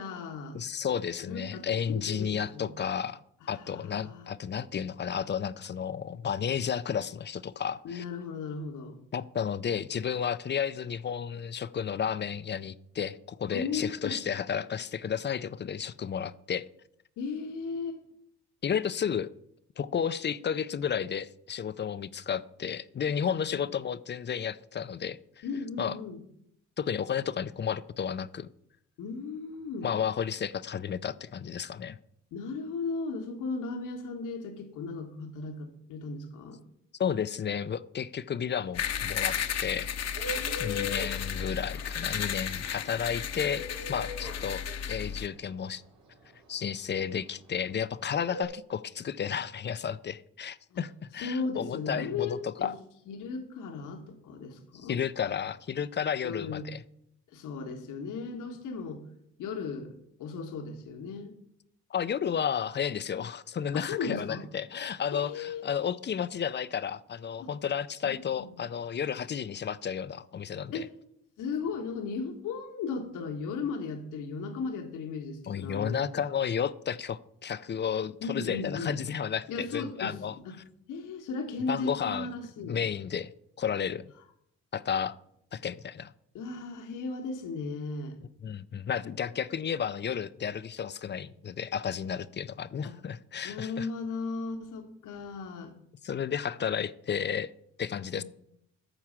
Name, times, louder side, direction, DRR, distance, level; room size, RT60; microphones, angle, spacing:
voice 1, 0.0-0.6 1.2-2.7 3.4-4.3 7.8-9.0 13.5-14.2 17.2-18.0 23.4-23.6 25.4-26.2 29.0-29.9 32.3-36.6 40.3-40.9 50.7-50.8 51.2-52.7 53.1-54.9 56.2-56.6 57.3-59.0 59.4-61.3 63.7-64.4 65.1-65.7 67.4-67.5 68.0-68.5 70.7-70.9 71.4-76.2 78.2-79.0 79.5-80.2 80.4-80.6 80.9-82.8 86.3-88.2 92.8-92.9 93.4-95.7 98.1-98.2, left 4 dB, 85° left, 4 dB, 1.5 m, -36 dB
voice 2, 0.5-3.2 3.5-8.0 9.1-16.6 18.6-19.3 19.8-25.4 25.8-26.0 26.8-28.5 29.8-32.0 37.0-39.9 40.6-44.6 44.9-45.8 46.5-52.7 54.7-56.8 61.9-70.9 75.5-80.4 81.7-82.3 82.6-83.3 83.6-84.1 84.7-85.2 85.5-86.1 88.4-93.9 96.0-97.5 97.8-98.2, left 8 dB, 35° left, 16 dB, 0.5 m, -32 dB
Bird, 38.6-48.4, left 1 dB, 85° right, 3.8 m, -40 dB
sound 1, 38.7-45.3, left 8 dB, 55° left, 0.9 m, -33 dB
13.0 x 4.8 x 7.3 m, 0.74 s
cardioid pair, 90°, 30 cm